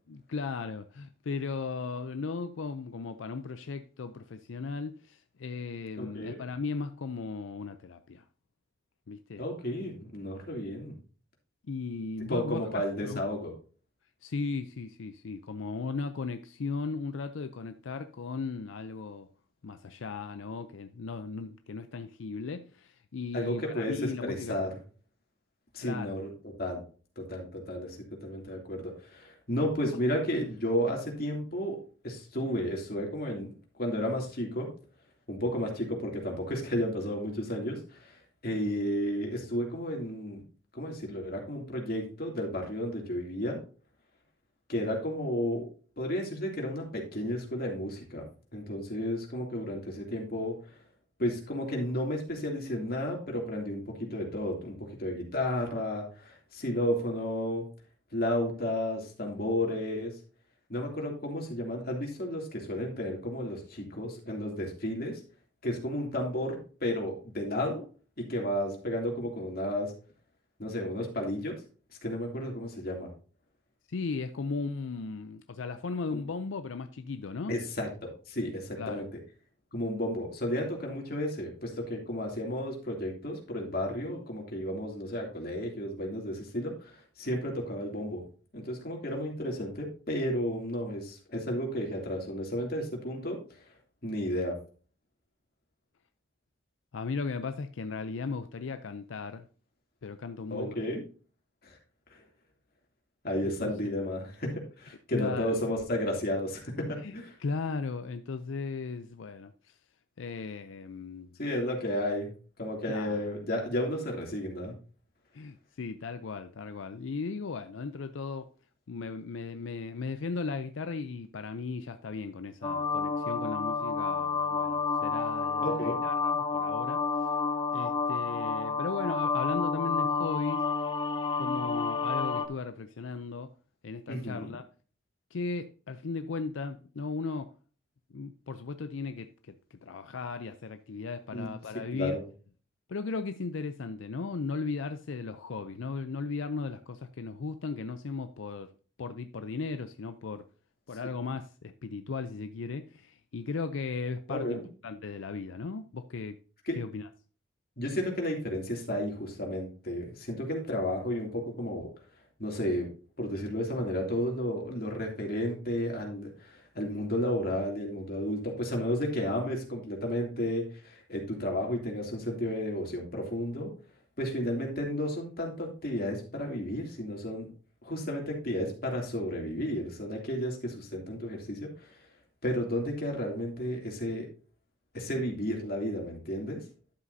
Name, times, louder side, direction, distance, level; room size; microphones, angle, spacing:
voice 1, 0.1-8.2 9.1-9.4 11.7-13.2 14.2-19.3 19.6-24.6 25.8-26.1 73.9-77.6 78.8-79.1 96.9-99.5 100.0-100.8 103.4-103.9 105.1-105.6 107.0-107.1 107.4-109.7 110.2-111.3 112.9-113.3 115.3-118.5 118.9-127.4 127.7-130.6 131.4-133.5 133.8-134.6 135.3-137.5 138.1-139.5 139.8-142.2 142.9-148.7 149.0-150.4 150.9-156.4 156.8-157.1, left 4 dB, 90° left, 0.5 m, -36 dB
voice 2, 6.0-6.4 9.4-11.0 12.3-13.5 23.3-24.8 25.7-26.3 26.6-26.8 27.2-31.8 32.0-34.7 35.3-40.4 40.7-43.6 44.7-45.7 46.0-48.2 48.5-50.8 51.2-53.8 54.1-57.7 58.1-60.1 60.7-65.2 65.6-67.8 68.2-69.9 70.6-71.6 72.0-73.1 76.1-76.2 77.5-79.1 79.7-88.2 88.5-93.6 94.0-94.6 100.5-101.0 101.6-101.8 102.1-102.2 103.2-107.3 111.4-112.3 112.6-114.7 125.6-126.0 134.1-134.5 141.3-141.5 141.9-142.2 154.3-154.7 156.7-156.8 157.8-161.9 162.4-162.9 163.2-173.7 174.2-177.5 177.8-181.9 182.4-184.3 184.9-186.6, equal, 55° left, 2.7 m, -32 dB
sound 1, 122.6-132.5, left 5 dB, 25° left, 0.6 m, -30 dB
11.5 x 7.4 x 2.7 m
head